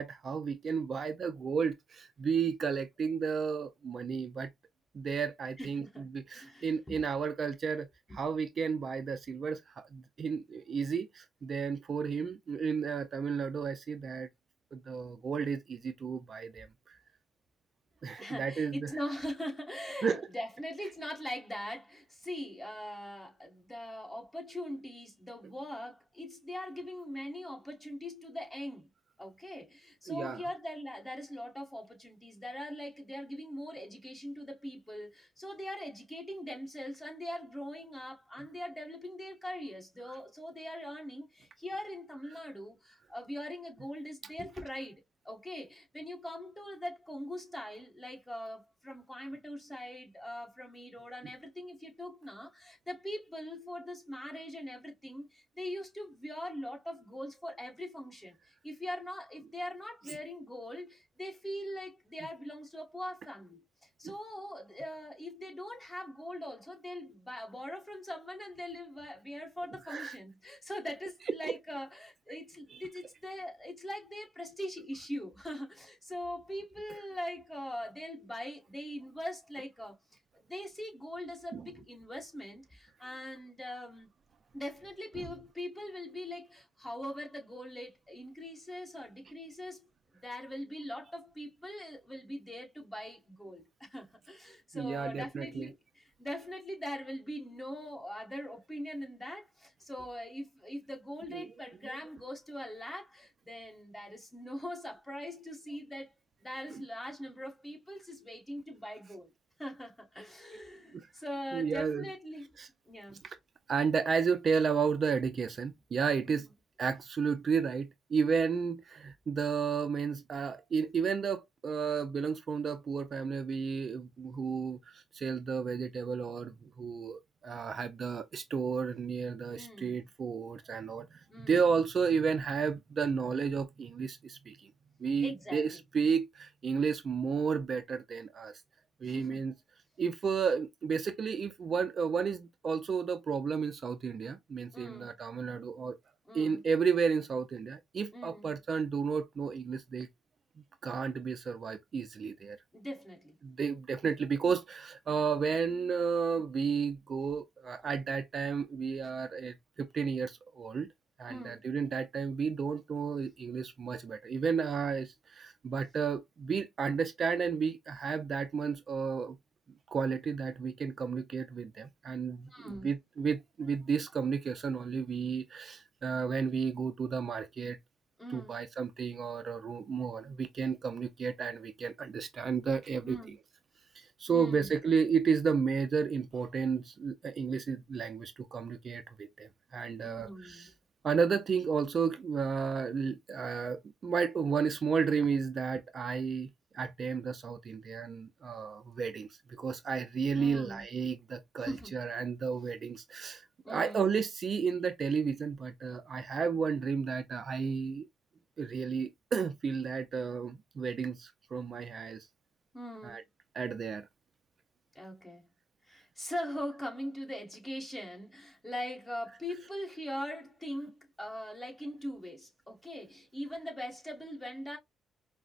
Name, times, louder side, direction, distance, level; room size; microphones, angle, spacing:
voice 1, 0.0-4.5 4.9-7.9 8.1-14.3 14.7-17.0 18.0-18.9 20.0-20.2 30.1-30.4 64.0-64.1 69.9-70.2 71.4-71.6 81.5-81.6 85.2-85.3 94.7-95.7 101.3-101.5 101.8-101.9 106.7-106.8 111.5-112.1 112.6-112.7 113.2-113.4 113.7-116.5 116.8-134.7 135.0-138.6 139.0-139.5 140.0-146.0 146.3-150.1 150.8-152.6 153.4-160.9 161.2-169.4 169.9-177.8 178.3-183.2 183.9-190.6 191.0-208.1 208.6-212.3 213.0-213.2 213.5-214.1, right 6 dB, 45° right, 0.4 m, -32 dB
voice 2, 5.6-6.1 6.3-7.1 18.2-28.9 29.2-80.0 80.3-84.1 84.5-89.9 90.1-106.1 106.4-109.3 109.6-112.5 112.9-113.2 116.3-116.5 129.5-130.0 131.3-131.6 135.2-135.8 139.0-139.5 144.7-145.1 146.3-146.6 148.1-148.5 152.7-153.4 161.3-161.6 172.5-172.9 178.2-178.6 183.0-183.3 184.3-184.7 190.0-190.8 200.4-200.8 201.6-202.0 203.6-204.1 212.7-213.2 215.0-215.5 215.9-224.8, equal, 15° left, 1.7 m, -42 dB
4.8 x 2.0 x 2.3 m
cardioid pair, 90°, 0 cm